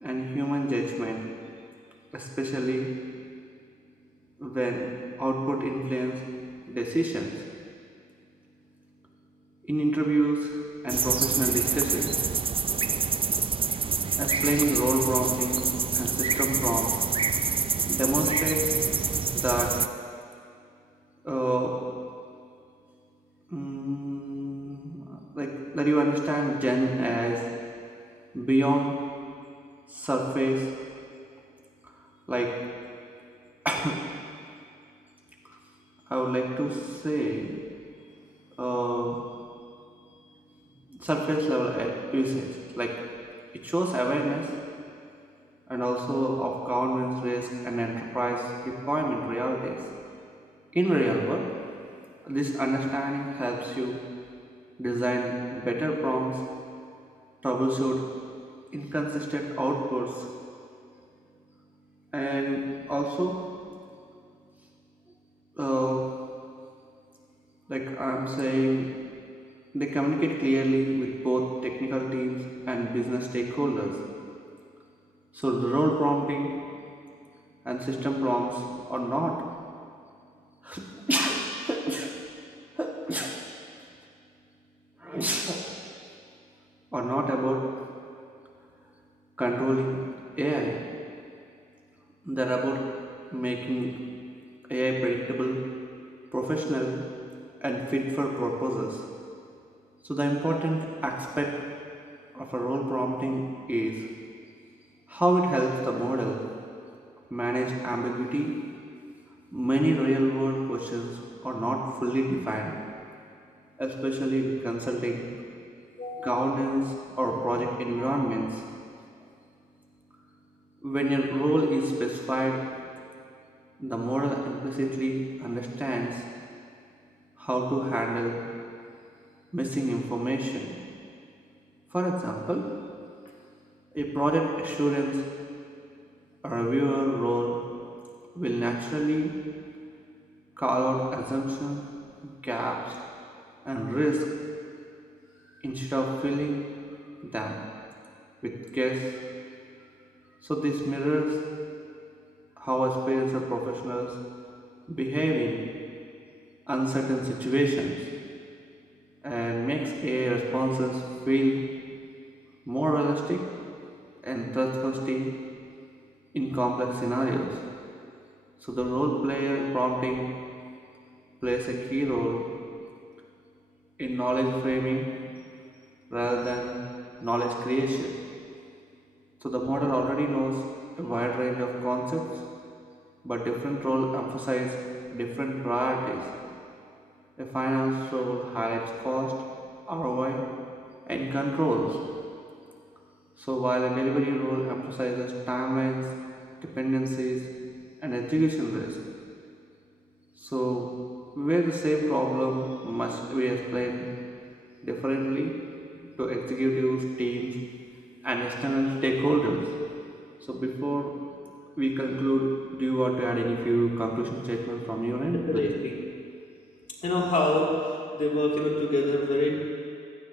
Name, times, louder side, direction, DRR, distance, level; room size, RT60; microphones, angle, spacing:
voice 1, 0.0-1.2 2.1-2.9 4.4-4.9 5.2-6.2 6.7-7.3 9.7-12.1 14.2-15.7 15.9-17.0 17.9-18.8 19.3-19.8 21.2-21.7 23.5-27.4 28.3-29.0 29.9-30.7 32.3-32.5 33.6-34.0 36.1-37.5 38.6-39.2 41.0-42.9 43.6-44.5 45.7-49.8 50.7-51.4 52.2-54.0 54.8-56.4 57.4-58.0 58.7-60.3 62.1-62.6 62.9-63.4 65.6-66.0 67.7-68.9 69.7-74.0 75.3-76.5 77.6-79.4 80.6-82.1 82.8-83.4 85.0-85.6 86.9-87.6 89.4-90.0 90.4-90.8 92.2-92.8 93.3-93.9 94.7-95.6 96.3-97.0 97.6-99.0 100.0-101.5 102.3-104.1 105.1-106.4 107.3-108.5 109.5-112.8 113.8-115.3 116.2-118.6 120.8-122.6 123.8-126.2 127.4-128.4 129.5-130.8 131.9-132.7 133.9-135.2 136.4-137.6 138.3-139.4 140.6-141.8 142.2-143.0 143.6-144.3 145.6-146.6 147.2-147.6 148.4-149.2 150.5-151.4 152.6-154.2 154.9-155.6 156.7-158.1 159.2-161.6 162.7-163.4 164.2-165.3 166.3-167.6 168.6-170.3 171.4-172.4 174.0-175.1 176.1-176.8 177.2-178.1 179.4-180.6 181.0-182.4 183.2-184.8 185.1-186.3 187.4-189.3 189.9-190.4 191.1-192.0 193.4-196.1 196.6-197.4 198.0-199.0 200.4-200.9 201.3-204.1 204.8-205.5 206.2-207.6 208.2-209.6 210.5-211.1 211.8-215.7, right 1 dB, 10° right, -2 dB, 1.5 m, -28 dB
sound 1, 10.9-19.9, right 5 dB, 35° right, 0.4 m, -27 dB
voice 2, 116.0-116.4 117.2-117.5 118.0-118.1 206.0-206.1 215.3-215.9 217.0-219.5, left 1 dB, 50° left, -2 dB, 2.2 m, -27 dB
16.5 x 13.0 x 2.7 m, 2.3 s
cardioid pair, 75°, 16 cm